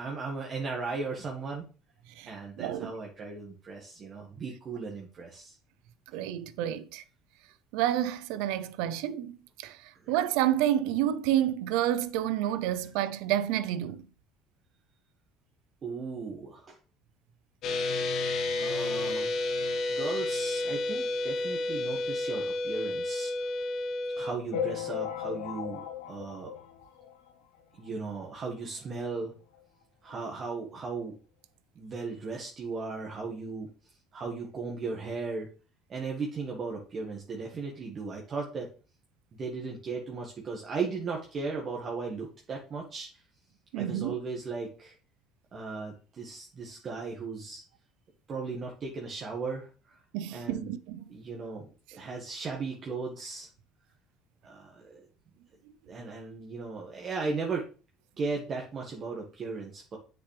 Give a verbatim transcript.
I'm I'm an N R I or someone, and that's how I try to impress. You know, be cool and impress. Great, great. Well, so the next question. What's something you think girls don't notice but definitely do? Ooh, uh, girls, I think definitely notice your appearance, how you dress up, how you uh, you know, how you smell, how how how well dressed you are, how you how you comb your hair, and everything about appearance. They definitely do. I thought that they didn't care too much because I did not care about how I looked that much. I was Mm-hmm. always like, uh, this this guy who's probably not taken a shower, and you know, has shabby clothes, uh, and and you know, yeah, I never cared that much about appearance. But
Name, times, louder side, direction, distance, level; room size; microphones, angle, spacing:
voice 1, 0.0-1.7 2.3-5.6 10.0-10.1 15.8-16.8 18.6-19.6 19.9-23.7 24.1-26.5 27.8-29.3 30.0-31.1 31.7-33.7 34.1-35.5 35.9-38.7 39.3-43.2 43.7-44.9 45.5-47.6 48.3-50.0 50.3-50.7 51.1-53.5 54.4-55.0 55.9-57.7 58.2-60.0, right 4 dB, 40° right, 1.6 m, -36 dB
voice 2, 2.6-2.9 6.1-7.0 7.7-14.1 43.7-44.2 50.1-51.1, right 12 dB, 80° right, 0.6 m, -29 dB
sound 1, 17.6-24.3, left 2 dB, 60° left, 1.5 m, -31 dB
sound 2, 24.5-27.4 27.9-28.0 28.1-28.3 28.6-28.7 29.5-29.6 30.1-30.2, left 9 dB, 85° left, 1.1 m, -36 dB
8.0 x 6.1 x 3.4 m
supercardioid pair, 100°, 0 cm